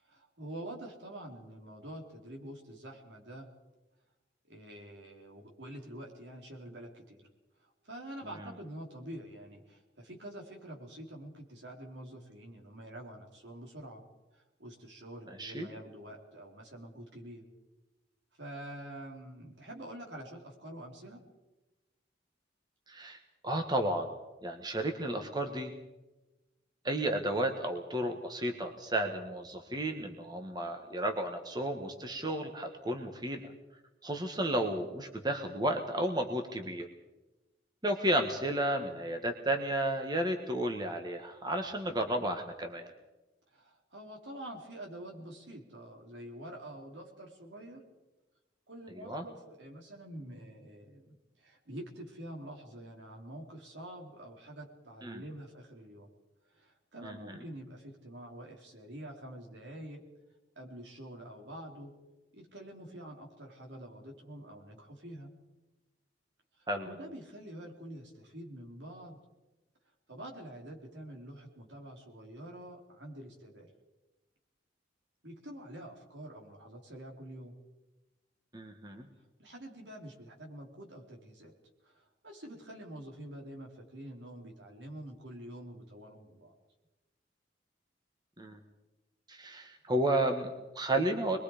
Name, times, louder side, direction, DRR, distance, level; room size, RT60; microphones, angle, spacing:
voice 1, 0.0-3.5 4.5-7.2 7.6-14.0 14.3-17.4 18.3-21.2 43.5-47.8 48.7-56.1 56.5-60.0 60.6-61.9 62.3-65.3 66.6-69.2 70.1-73.7 75.2-77.5 79.4-81.5 81.8-86.5, right 1 dB, 70° right, 0 dB, 4.4 m, -47 dB
voice 2, 22.9-23.2 23.4-24.1 24.4-25.7 26.8-33.5 34.0-36.9 37.8-42.9 49.0-49.2 55.0-55.2 57.0-57.1 66.7-66.9 78.5-79.1 88.4-88.6 89.3-91.4, right 1 dB, 25° right, 4 dB, 1.6 m, -32 dB
25.5 x 22.0 x 5.1 m, 1.1 s
head